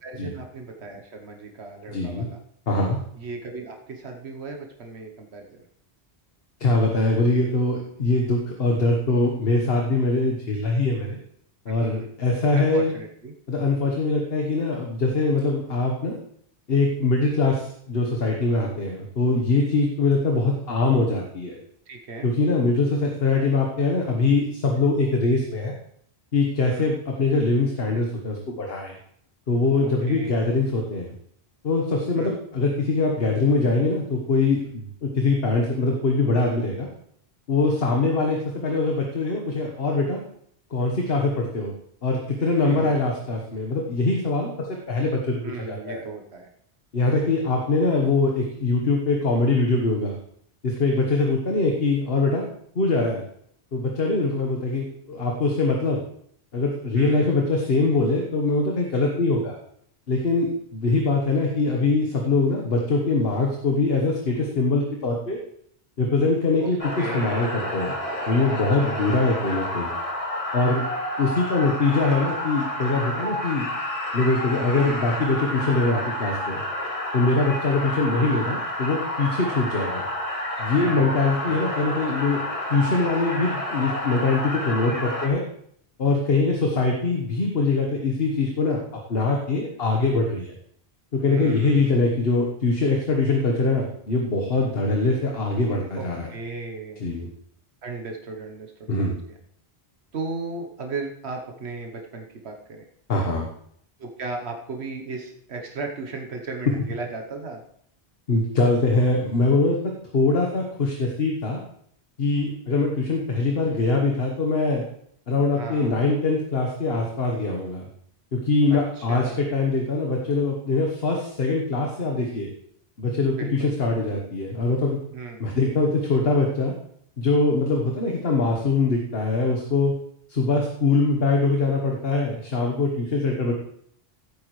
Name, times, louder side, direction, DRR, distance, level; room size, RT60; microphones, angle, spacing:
voice 1, 0.0-2.4 3.1-5.7 11.7-11.8 12.5-13.3 21.9-22.3 26.7-26.9 30.1-30.4 32.2-32.4 42.6-43.2 45.4-46.5 57.0-57.5 66.6-66.7 67.0-67.7 68.8-69.3 74.7-75.0 80.8-82.5 91.3-92.0 96.0-96.1 96.3-97.1 97.8-99.3 100.1-102.9 104.0-107.6 115.6-116.0 118.7-119.4 123.3-123.7 125.1-125.4, right 3 dB, 85° right, 3 dB, 1.3 m, -36 dB
voice 2, 1.9-2.3 2.7-3.0 6.6-11.2 11.6-12.9 13.5-16.1 16.7-21.6 22.2-25.7 26.3-28.9 29.5-31.1 31.6-36.9 37.5-40.2 40.7-41.7 42.0-46.0 46.9-50.2 50.6-52.5 52.7-53.2 53.7-56.0 56.5-59.5 60.1-65.4 66.0-67.9 68.3-69.9 70.5-70.8 71.2-73.7 74.1-76.6 77.1-80.1 80.6-82.4 82.7-85.4 86.0-88.8 89.1-90.5 91.1-96.3 97.0-97.3 98.9-99.2 103.1-103.5 108.3-109.8 110.1-111.6 112.2-114.8 115.3-117.9 118.3-122.5 123.0-125.0 125.4-126.7 127.2-129.9 130.3-133.5, left 3 dB, 65° left, 0 dB, 1.5 m, -23 dB
sound 1, 66.8-85.3, left 1 dB, 35° left, 1.8 m, -30 dB
15.0 x 8.6 x 3.2 m, 0.66 s
omnidirectional pair, 1.1 m